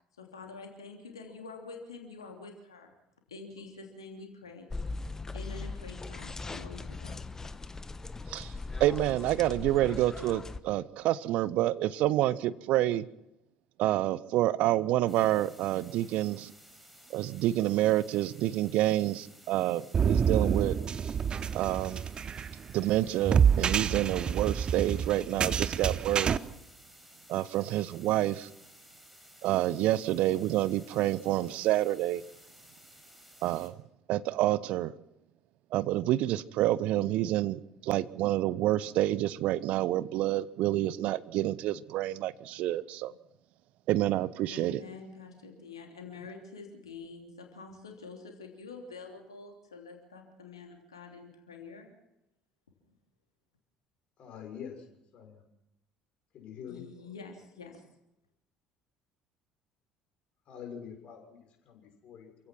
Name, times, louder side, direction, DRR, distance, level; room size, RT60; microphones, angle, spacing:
voice 1, 0.2-2.9 3.3-4.7 5.3-7.3 37.0-37.2 44.5-51.9 56.7-57.8, left 4 dB, 80° left, 2 dB, 3.2 m, -47 dB
sound 1, 4.7-10.6, left 3 dB, 20° left, 1.1 m, -39 dB
voice 2, 8.8-13.0 13.8-16.5 17.1-20.8 21.5-22.0 22.7-26.3 27.3-28.5 29.4-32.2 33.4-33.7 34.1-34.9 35.7-43.1 43.9-44.8, right 14 dB, 55° right, 18 dB, 0.8 m, -28 dB
sound 2, 15.1-33.7, equal, 5° right, 6.5 m, -56 dB
sound 3, 19.9-26.4, right 7 dB, 35° right, 1.0 m, -28 dB
voice 3, 54.2-54.9 55.1-55.4 56.3-56.9 60.5-62.5, left 8 dB, 45° left, 4 dB, 6.2 m, -45 dB
28.0 x 16.5 x 6.0 m, 0.86 s
figure-of-eight pair, 55°, 3 cm